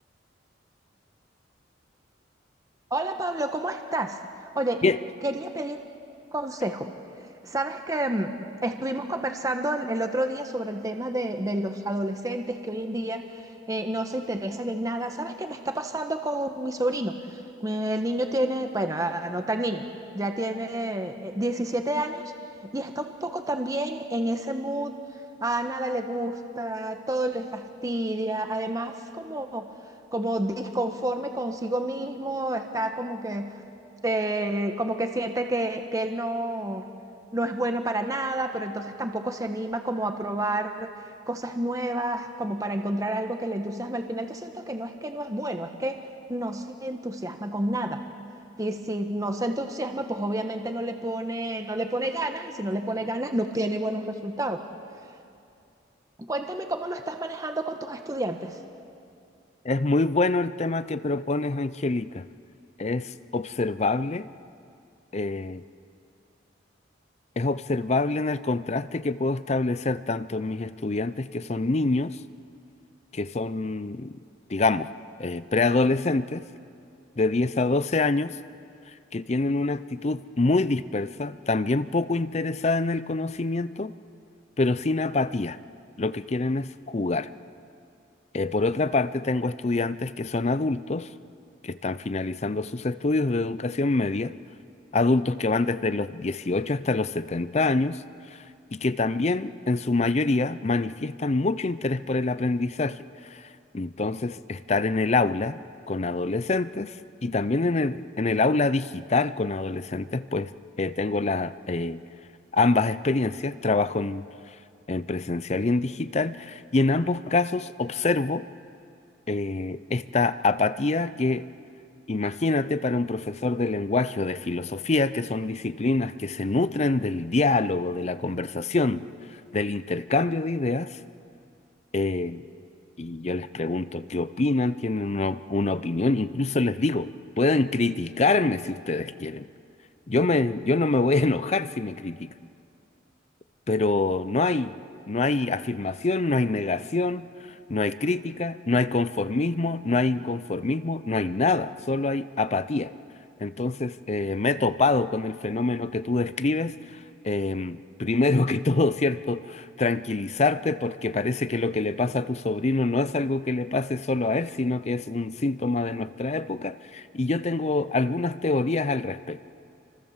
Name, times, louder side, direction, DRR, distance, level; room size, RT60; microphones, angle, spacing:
voice 1, 2.9-4.2 4.5-4.8 5.2-5.8 6.3-6.9 7.4-8.3 8.6-19.9 20.1-22.2 22.6-25.0 25.4-29.7 30.1-33.6 34.0-36.9 37.3-40.9 41.3-48.0 48.6-54.6 56.3-58.6, right 1 dB, 20° right, 5 dB, 1.2 m, -29 dB
voice 2, 59.6-62.3 62.8-64.3 65.1-65.6 67.4-72.2 73.1-74.2 74.5-74.9 75.2-76.4 77.2-78.4 79.1-83.9 84.6-85.6 86.0-87.3 88.3-91.1 91.6-94.3 94.9-98.0 98.3-98.4 98.7-103.4 103.7-105.6 105.9-106.9 107.2-110.5 110.8-112.0 112.5-114.2 114.9-118.4 119.3-121.5 122.1-129.0 129.5-131.0 131.9-132.5 133.0-137.1 137.4-139.5 140.1-142.3 143.7-144.7 145.1-147.3 147.7-152.9 153.4-169.4, left 3 dB, 35° left, 15 dB, 0.5 m, -25 dB
29.5 x 25.0 x 7.3 m, 2.5 s
head